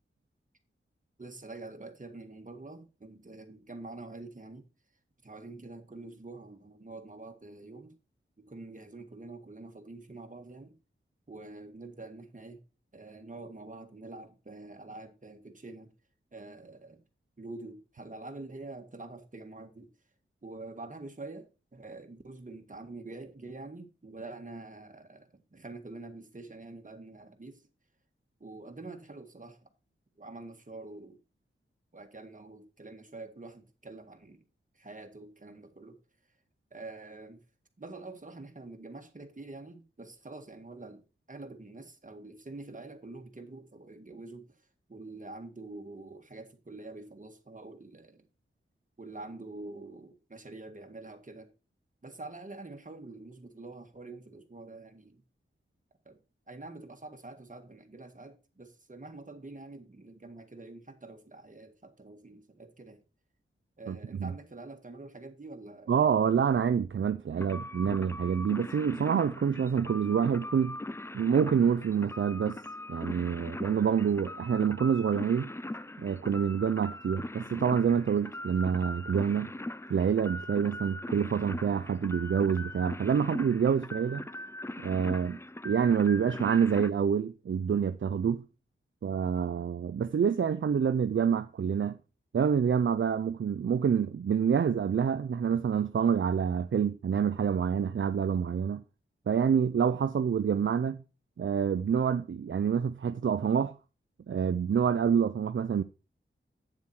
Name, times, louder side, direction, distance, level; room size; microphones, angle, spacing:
voice 1, 1.2-4.7 5.2-7.9 8.4-10.7 11.3-12.6 12.9-15.9 16.3-17.0 17.4-19.9 20.4-27.6 28.4-29.7 30.2-31.2 31.9-34.4 34.8-36.0 36.7-37.4 37.8-44.6 44.9-48.2 49.0-51.5 52.0-55.2 56.1-56.2 56.5-63.0 63.8-66.4, right 2 dB, 40° right, 1.8 m, -46 dB
voice 2, 63.9-64.3 65.9-70.8 71.1-72.6 72.9-75.5 76.0-79.5 79.9-84.2 84.8-85.4 85.6-88.4 89.0-92.0 92.3-98.8 99.3-101.0 101.4-103.8 104.3-105.8, right 7 dB, 65° right, 0.5 m, -27 dB
sound 1, 67.4-86.9, left 1 dB, 10° left, 0.4 m, -41 dB
9.1 x 7.2 x 4.4 m
wide cardioid pair, 70°, 21 cm